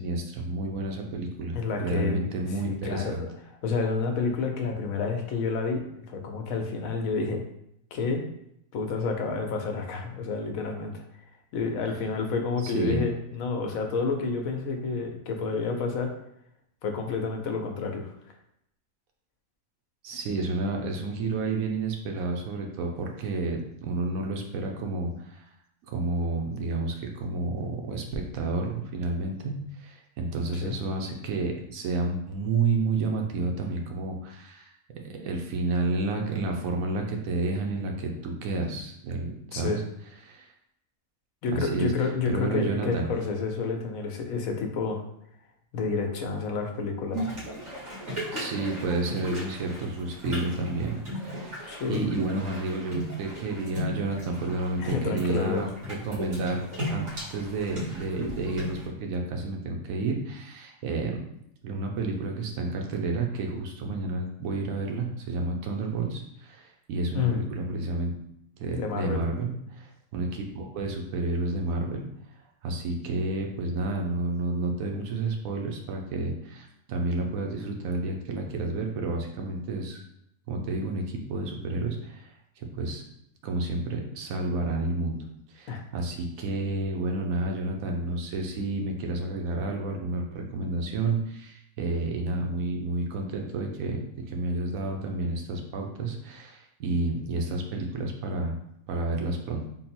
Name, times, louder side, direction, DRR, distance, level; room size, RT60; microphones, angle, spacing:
voice 1, 0.0-3.3 12.6-13.0 20.0-25.4 25.9-34.7 35.0-39.8 40.2-40.5 41.5-41.9 42.3-43.1 48.0-61.2 61.6-68.1 68.6-72.0 72.6-80.0 80.5-82.3 82.6-83.0 83.4-85.2 85.5-98.6 98.9-99.7, right 2 dB, 85° right, 2 dB, 1.1 m, -30 dB
voice 2, 1.5-2.3 2.6-3.1 3.6-7.4 7.9-8.2 8.7-11.0 11.5-16.1 16.8-18.1 30.6-30.8 39.5-39.8 41.4-45.0 45.7-47.3 51.7-52.1 54.8-55.6 67.1-67.4 68.7-69.2 85.7-85.8, left 4 dB, 90° left, 3 dB, 1.1 m, -29 dB
sound 1, 47.1-58.8, equal, 70° right, 1.8 m, -36 dB
3.7 x 2.0 x 4.3 m, 0.77 s
omnidirectional pair, 1.4 m